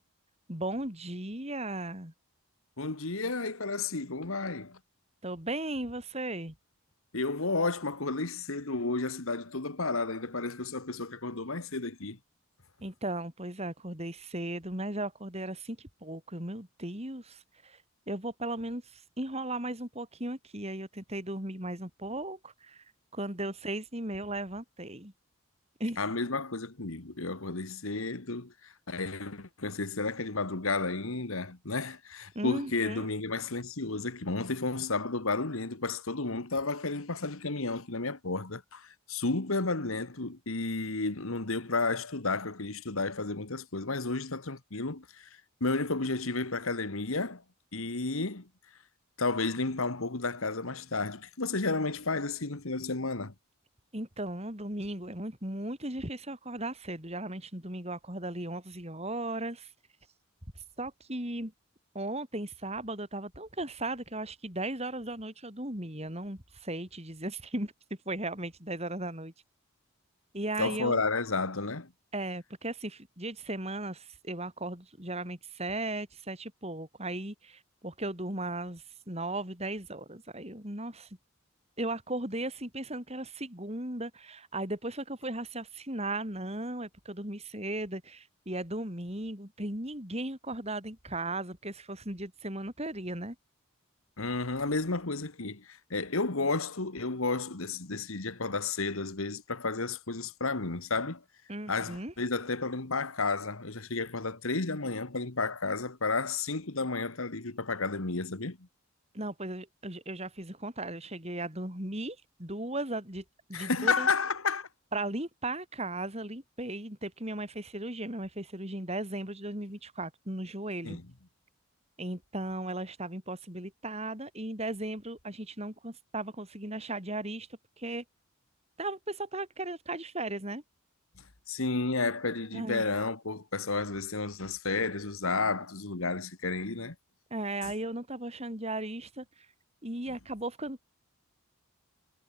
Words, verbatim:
Bom dia. Bom dia, Icaraci, como vai? Tô bem, e você? Eu vou ótimo, acordei cedo hoje, a cidade toda parada, ainda parece que eu sou a pessoa que acordou mais cedo aqui. Então, pois é, acordei cedo, mas eu acordei era cinco e pouco. Eu, meu Deus, eu vou pelo menos enrolar mais um pouquinho aqui. Aí eu tentei dormir mais um pouco. Quando deu seis e meia, eu levantei. A mesma coisa comigo, eu acordei cedo, aí eu pensei, será que é de madrugada ainda, né? Porque Uhum. domingo é mais silencioso aqui. Ontem foi um sábado barulhento, parece que todo mundo tava querendo passar de caminhão aqui na minha porta. Super barulhento e não deu para estudar, que eu queria estudar e fazer muitas coisas, mas hoje está tranquilo. Meu único objetivo é ir para academia e talvez limpar um pouco da casa mais tarde. O que que você geralmente faz assim no final de semana? Então, no domingo é muito, muito difícil eu acordar cedo. Geralmente no domingo eu acordo ali onze horas. Só que ontem, sábado, eu tava tão cansada que eu acho que dez horas da noite eu dormia. Não sei te dizer assim, se foi realmente dez horas da noite. E Qual aí foi o eu, horário exato, né? é, porque assim, fi- dia de semana eu acordo geralmente sete, sete e pouco. Aí, porque eu durmo às nove, dez horas. Aí eu, nossa, eu acordei assim pensando que era segunda. Aí depois foi que eu fui raciocinar, não, é porque eu dormi cedo e é domingo, não tem ninguém acordado em casa, porque se fosse no dia de semana eu teria, né? Uhum, a mesma coisa aqui. É, eu gosto, eu gosto desse, desse de acordar cedo às vezes para fazer as coisas para mim, sabe? Às Uhum. vezes até para limpar a casa. Eu já cheguei a acordar três da manhã para limpar a casa para cinco da manhã estar livre para ir pra academia, sabia? Não, pois eu, eu, eu já fiz o contrário. Eu cheguei a dormir duas, a- de, de duas para limpar a casa, limpei, no tempo que minha mãe fez cirurgia. Minha mãe fez cirurgia em dezembro de dois mil e vinte e quatro, no joelho. Sim. Então, ela estava impossibilitada e em dezembro a gente não estava conseguindo achar diarista porque tava, o pessoal estava querendo ficar de férias, né? Sim, é época de, de É, verão, pô, o pessoal às vezes tem as férias, os hábitos, os lugares que querem ir, né? é, aí eu não estava achando diarista e acabou ficando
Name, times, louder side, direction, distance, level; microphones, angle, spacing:
voice 1, 0.5-2.1 5.2-6.5 12.8-17.8 18.1-22.8 23.1-25.1 25.8-26.0 32.3-33.1 53.9-59.7 60.8-61.5 61.9-67.7 68.0-69.3 70.3-71.0 72.1-81.1 81.8-93.4 101.5-102.1 109.1-113.2 113.5-114.1 114.9-121.0 122.0-127.5 127.8-128.0 128.8-130.6 132.5-132.9 137.3-139.2 139.8-140.9, right 1 dB, 30° right, 6.4 m, -36 dB
voice 2, 2.8-4.8 7.1-12.2 26.0-45.3 45.6-47.4 47.7-48.5 49.2-53.3 70.6-71.9 94.2-101.2 101.7-108.6 113.5-114.7 120.8-121.0 131.5-137.0 137.6-137.7, left 3 dB, 75° left, 1.8 m, -32 dB
head